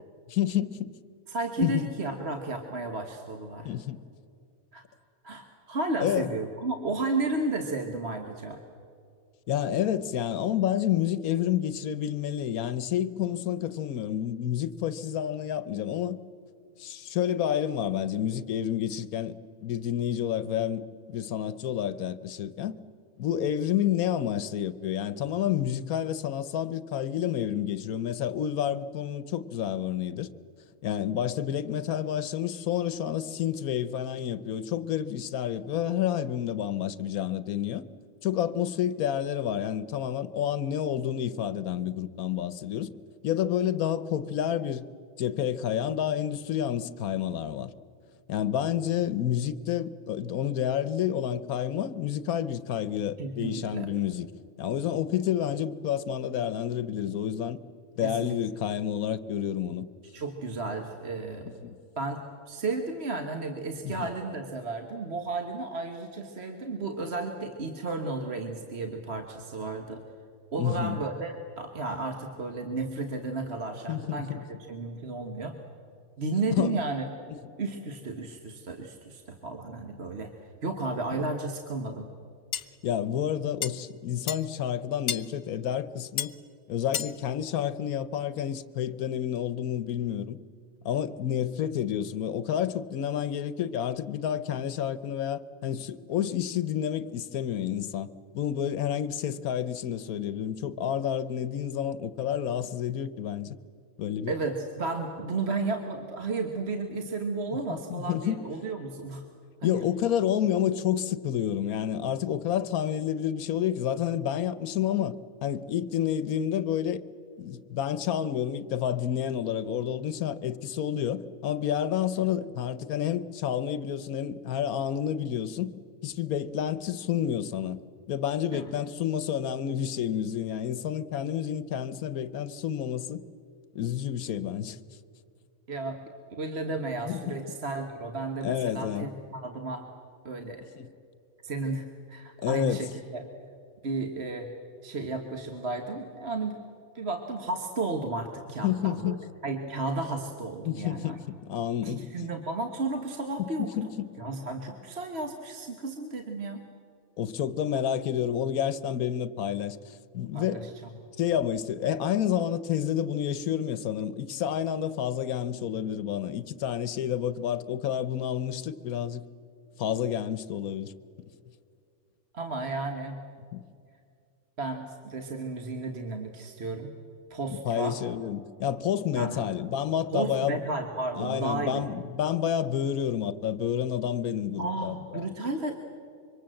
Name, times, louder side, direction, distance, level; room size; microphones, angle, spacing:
voice 1, 0.3-1.0 1.6-1.9 3.6-4.0 6.0-6.3 9.5-16.2 16.8-22.8 23.2-30.3 30.8-37.8 38.2-42.9 43.2-44.9 45.2-47.7 48.3-54.3 54.6-57.6 58.0-59.9 61.4-61.8 63.8-64.1 70.6-71.0 73.9-74.4 76.6-76.8 82.8-86.3 86.7-90.4 90.8-98.1 98.3-103.6 104.0-104.3 107.9-108.4 109.6-117.0 117.4-125.7 126.0-127.8 128.1-133.2 133.7-134.8 137.1-137.4 138.4-139.1 140.7-140.9 142.4-142.9 148.6-149.2 150.6-152.3 153.4-154.1 157.2-160.7 161.2-169.2 169.8-170.9 173.5-173.6 177.5-180.6 181.1-185.3, left 10 dB, 85° left, 1.3 m, -29 dB
voice 2, 1.3-3.7 4.7-4.8 5.2-8.6 53.2-53.9 58.0-58.3 60.1-61.5 62.0-70.0 70.5-75.6 76.2-77.1 77.6-80.3 80.6-82.1 104.3-109.2 109.6-109.8 128.5-128.7 135.7-136.0 136.4-139.9 140.2-140.6 141.4-143.3 143.8-144.5 144.8-146.6 146.9-149.1 149.4-151.2 151.8-153.9 154.2-156.6 160.3-160.7 172.3-173.2 174.6-176.9 177.3-178.0 179.1-179.4 180.1-181.9 184.6-185.8, right 3 dB, 50° right, 1.6 m, -33 dB
sound 1, 82.5-82.6 83.6-83.7 84.3-84.4 85.1-85.2 86.2-86.3 86.9-87.1, left 9 dB, 60° left, 1.0 m, -30 dB
26.0 x 24.0 x 7.7 m
omnidirectional pair, 1.5 m